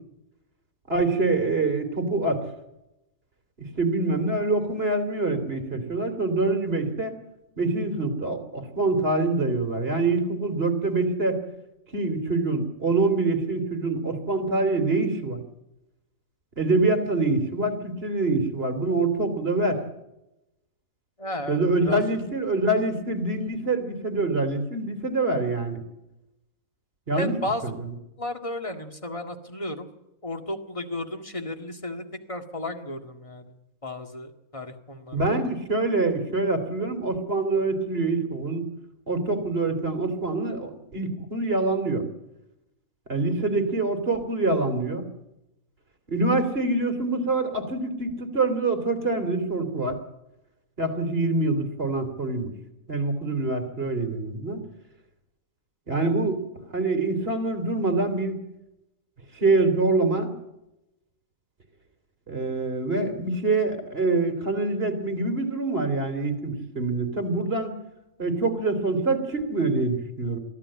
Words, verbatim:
Ayşe e, topu at. İşte bilmem ne, öyle okuma yazmayı öğretmeye çalışıyorlar. Sonra dördüncü beşte, beşinci sınıfta Osmanlı tarihini dayıyorlar. Yani ilkokul dörtte beşte ki çocuğun, on on bir yaşındaki çocuğun Osmanlı tarihiyle ne işi var? Edebiyatla ne işi var? Türkçe'de ne işi var? Bunu ortaokulda ver. Ya da özelleştir, özelleştir, dil lise, lisede özelleştir, lisede ver yani. Yanlış evet, bazı okullarda öyle. Hani mesela ben hatırlıyorum, ortaokulda gördüğüm şeyleri lisede tekrar falan gördüm yani. Bazı tarih konuları. Ben şöyle şöyle hatırlıyorum, Osmanlı öğretiliyor ilkokulun, ortaokulda öğretilen Osmanlı ilkokulu yalanlıyor. Yani lisedeki ortaokulu yalanlıyor. Üniversiteye gidiyorsun, bu sefer Atatürk diktatör müdür, otoriter midir sorusu var. Yaklaşık yirmi yıldır sorulan soruymuş. Benim okuduğum üniversite öyleydi en azından. Yani bu hani insanları durmadan bir şeye zorlama e, ve bir şeye e, kanalize etme gibi bir durum var yani eğitim sisteminde. Tabi buradan e, çok güzel sonuçlar çıkmıyor diye düşünüyorum.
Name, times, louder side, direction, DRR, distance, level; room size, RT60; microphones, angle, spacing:
voice 1, 0.9-2.4 3.8-7.1 7.6-11.4 11.9-15.4 16.6-19.8 21.5-25.8 27.1-27.3 27.6-27.9 35.1-38.6 39.1-42.1 43.1-45.1 46.1-50.0 50.8-52.5 52.9-54.6 55.9-56.4 56.7-58.4 59.4-60.3 62.3-67.7 68.2-70.4, right 3 dB, 40° right, 7 dB, 3.1 m, -25 dB
voice 2, 21.2-22.0 27.1-27.6 28.2-29.9 30.2-33.6 33.8-35.2 56.0-56.1, left 1 dB, 20° left, 5 dB, 2.0 m, -34 dB
23.0 x 14.5 x 8.7 m, 0.93 s
omnidirectional pair, 1.5 m